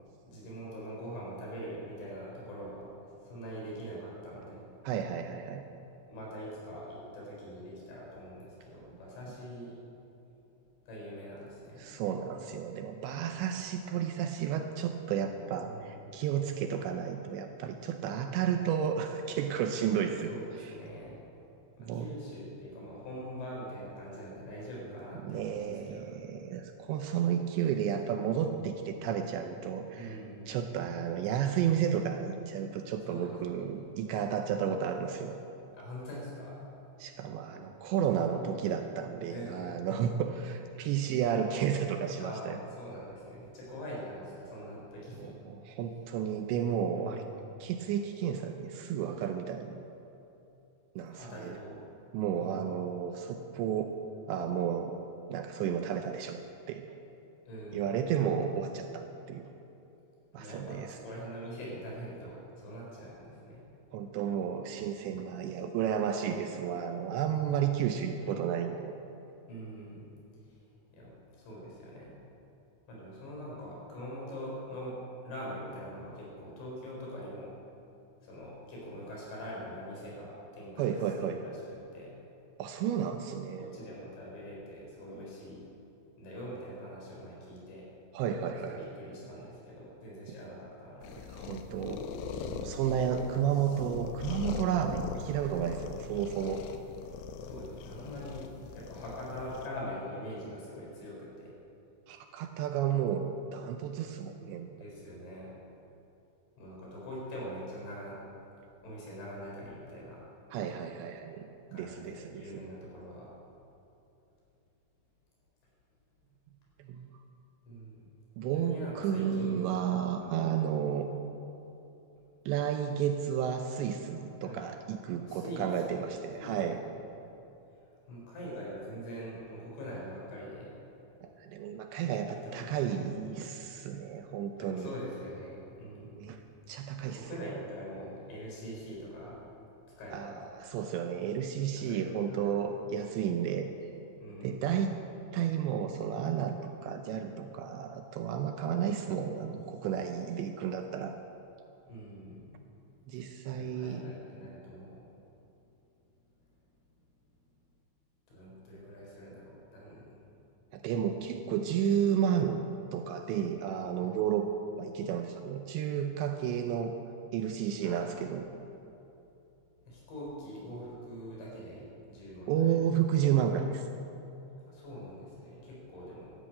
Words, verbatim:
地元のご飯を食べるみたいなところがそんなにできなかったので、はいはいはいはい。またいつか行った時にできたらと思うんですけど、馬刺しが有名なんですね。そうなんですよ。でも、馬刺し、鶏刺しはちょっとやっぱ気をつけとかないと、やっぱりちょっと当たると結構しんどいですよ。そうですね。まあ、も九州っていうかまあ本場みたいな感じなんで大丈夫かなっうて思うんですけど、ねえ、こその勢いでやっぱ戻ってきて食べちゃうと、うん、ちょっとあの、安い店とか行っちゃうと、ちょっとそうなんですよ。僕、イカ当たっちゃったことあるんですよ。あ、本当ですか？しかも、あの、コロナの時だったんで、あの、ピーシーアール 検査とかしましたよ。ああ、そうなんですね。めっちゃ怖いじゃないですか、そんな時に。もう本当に、でも、あれ、血液検査ですぐわかるみたいなんで当すよね。たると。もう、あの、速攻、あ、もう、なんかそういうの食べたでしょってうん。言われても終わっちゃったっていう。あ、そうでやっぱそすって。こら辺の店で食べるとそうなっちゃうんですね。本当もう新鮮な、いや、羨ましいです。もうあの、あんまり九州行くことないんで。うん。いや、そうですよね。まあでもそのなんか熊本のラーメンみたいなのは結構東京とかにもその結構昔からあるような店が展はい開はいはい。してるらしくって、あ、そうなんですね。そっちでも食べれてすごい美味しいんだよみたいな話を前聞いて、はいはいはい。ちょっとびっくりしたんですけど、全然知らなかったな。本当、そんなや、熊本、熊本ラーメンも聞いたことないですよ。そもそも。そうですね。あんまりやっぱ博多ラーメンのイメージがすごい強くて。博多がもうダントツっすもんね。もですよね。もうなんかどこ行ってもめっちゃ並んお店並んでたりみたいなはいはいはいはい。ですで感じですです。有名なところが。うん。逆になんか最僕近、は、はい。あの、来月はスイスとはい。か行くことスイ考えていまして、ス、はい。もう海外は全然もう国内ばっかりででも、まあ、海外やっぱ行ったこと高いない。っすね。本当に。そうですよね。うん。めっちゃ高いっすよ。国内だったらもう エルシーシー とか使えばああ、そうっすよね。よく エルシーシー 本て当安いんで。で、うん。大体もう、その エーエヌエー とか ジャル とかとあんま買わないっすもん。あの、国内で行くんだったら。うん。実いや、海際、外ってなるともう、ど、どれぐらいするんだろう。なん、でも結構じゅうまんとかで、あの、ヨーロッパ行けちゃうんですよ。あの、中華系の エルシーシー なんですけど、飛行機往復だけでじゅうまんぐらいですか？往復じゅうまんぐらいです。あ、そうなんですね。結構でも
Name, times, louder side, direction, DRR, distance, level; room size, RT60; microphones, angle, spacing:
voice 1, 0.2-2.9 3.2-4.6 6.1-9.8 10.9-11.8 15.6-16.0 20.3-21.2 21.8-26.1 29.9-30.6 33.1-33.8 35.8-36.5 38.1-38.5 39.3-39.8 42.2-45.4 46.9-47.3 51.1-51.8 52.4-52.6 57.5-57.9 60.3-63.6 69.5-70.1 70.5-70.6 70.9-72.1 72.9-75.0 75.2-77.5 78.2-80.9 81.2-81.5 81.9-82.1 83.6-85.6 86.2-87.8 89.0-91.1 97.4-98.4 98.7-101.5 104.7-105.5 106.6-108.2 108.8-110.2 111.7-113.3 117.7-118.0 118.5-119.8 120.2-120.4 124.4-124.6 125.2-126.0 126.4-126.7 128.1-130.7 132.4-133.3 134.6-136.2 136.9-139.3 140.0-140.3 141.9-142.6 144.2-144.6 151.8-152.5 153.5-155.0 158.3-160.1 164.0-164.2 167.8-168.1 169.9-172.8 174.7-176.3, equal, 65° left, -4 dB, 6.6 m, -43 dB
voice 2, 4.8-5.6 11.8-20.3 20.6-20.7 21.8-22.1 25.2-30.2 30.5-35.4 37.0-42.6 45.2-47.2 47.6-49.7 51.0-51.6 52.1-53.9 54.3-55.0 55.3-56.4 56.7-56.9 57.7-59.5 60.3-60.9 63.9-68.9 80.8-81.4 82.6-83.7 88.1-88.9 91.3-92.1 92.5-96.6 102.1-104.8 110.5-112.6 116.8-117.1 118.4-121.1 122.5-126.8 131.2-134.9 136.2-136.4 136.7-137.6 140.1-143.7 144.4-144.9 145.3-151.2 153.1-154.0 160.7-162.6 162.9-164.5 164.8-167.0 167.3-168.5 172.5-173.9, right 8 dB, 80° right, 5 dB, 2.8 m, -32 dB
sound 1, 91.0-99.7, left 7 dB, 80° left, 3.2 m, -41 dB
13.5 x 10.5 x 8.7 m, 2.9 s
omnidirectional pair, 5.5 m